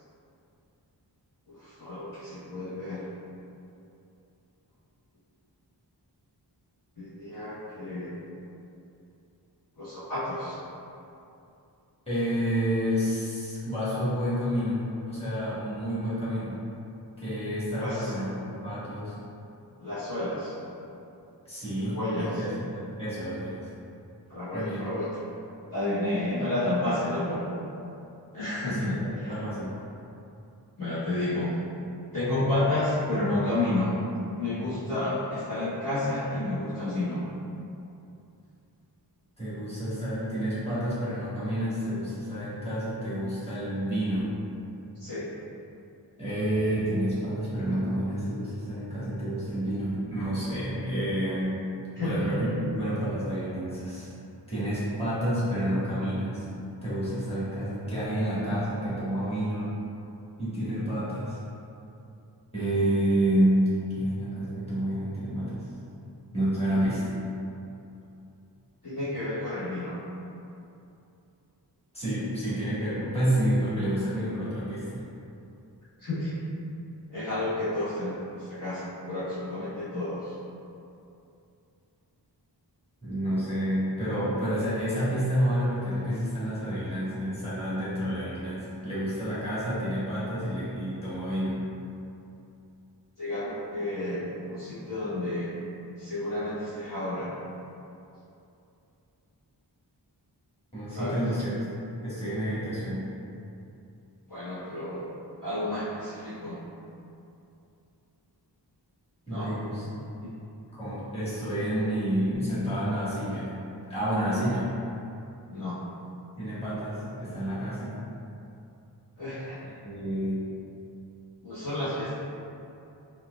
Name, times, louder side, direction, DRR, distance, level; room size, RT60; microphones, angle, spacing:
voice 1, 1.5-3.0 7.0-8.2 9.8-10.6 17.8-18.1 19.8-20.5 21.8-22.4 24.3-25.1 25.7-27.6 28.3-29.4 30.8-31.6 32.1-34.0 34.4-37.2 45.0-45.3 52.0-52.3 68.8-70.0 76.0-76.3 77.1-80.3 93.2-95.5 96.0-97.3 100.9-101.2 104.3-105.1 105.4-106.6 109.3-109.5 110.2-110.3 115.5-115.8 119.2-119.6 121.4-122.1, left 1 dB, 50° left, -13 dB, 1.1 m, -31 dB
voice 2, 12.1-16.6 17.2-19.1 21.4-23.7 24.5-24.9 28.8-29.8 39.4-44.3 46.2-51.6 52.0-54.1 54.5-56.5 56.8-59.7 60.4-61.4 62.5-65.6 66.3-67.1 71.9-74.9 83.0-91.6 100.7-101.5 102.0-103.1 109.3-110.1 110.8-113.5 113.9-114.7 116.4-117.9 119.8-120.4, equal, 15° left, -12 dB, 1.5 m, -29 dB
4.4 x 2.3 x 2.3 m, 2.7 s
wide cardioid pair, 40°, 43 cm